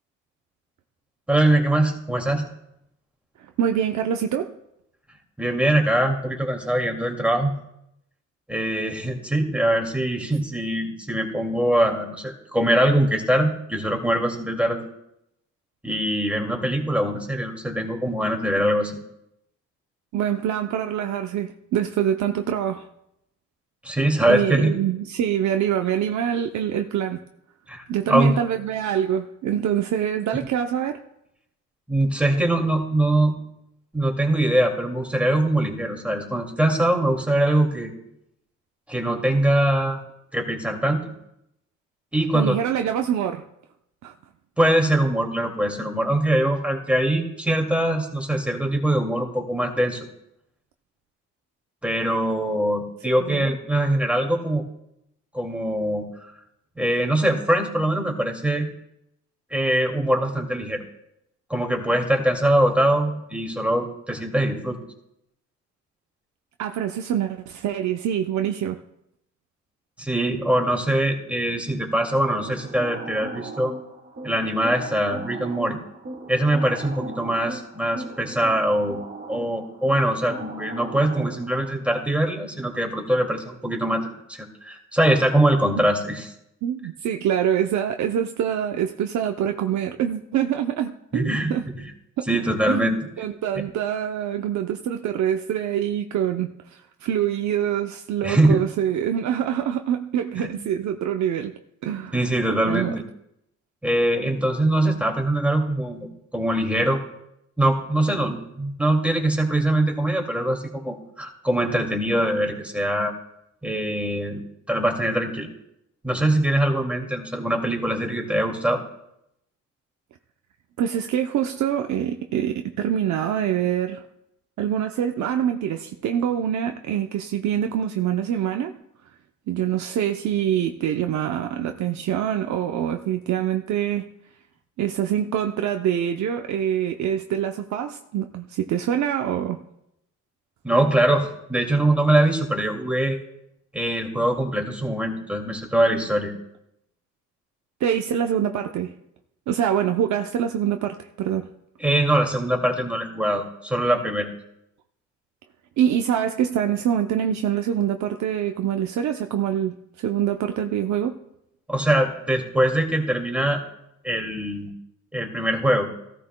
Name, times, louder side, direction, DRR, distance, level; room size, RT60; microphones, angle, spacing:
voice 1, 1.3-2.5 5.4-7.6 8.5-14.8 15.8-18.9 23.8-24.7 27.7-28.4 31.9-33.3 33.9-37.9 38.9-40.0 40.3-41.0 42.1-42.6 44.6-50.1 51.8-54.6 55.3-56.1 56.8-58.7 59.5-60.8 61.5-64.8 70.0-73.7 74.2-75.8 76.3-79.0 79.3-86.2 91.1-91.8 92.3-93.0 93.5-93.6 98.2-98.6 100.3-100.5 102.1-103.0 103.8-106.1 106.3-107.0 107.6-113.1 113.6-114.4 114.7-115.5 116.0-118.8 140.6-143.2 143.7-146.3 151.8-154.3 161.7-163.6 164.0-164.7 165.1-165.9, right 1 dB, 5° right, 2 dB, 2.3 m, -22 dB
voice 2, 3.4-4.5 20.1-22.9 24.3-27.2 27.9-31.0 42.3-43.4 44.0-44.1 53.0-53.5 66.6-68.8 86.6-91.6 92.2-92.4 92.7-92.9 93.2-101.5 101.8-102.2 102.5-103.0 120.8-124.0 124.6-128.7 129.5-134.1 134.8-139.6 147.8-148.9 149.5-151.5 155.8-161.2, right 9 dB, 70° right, 5 dB, 0.7 m, -25 dB
sound 1, 72.3-81.7, right 2 dB, 40° right, 2.4 m, -37 dB
15.5 x 13.5 x 2.2 m, 0.81 s
cardioid pair, 90°, 30 cm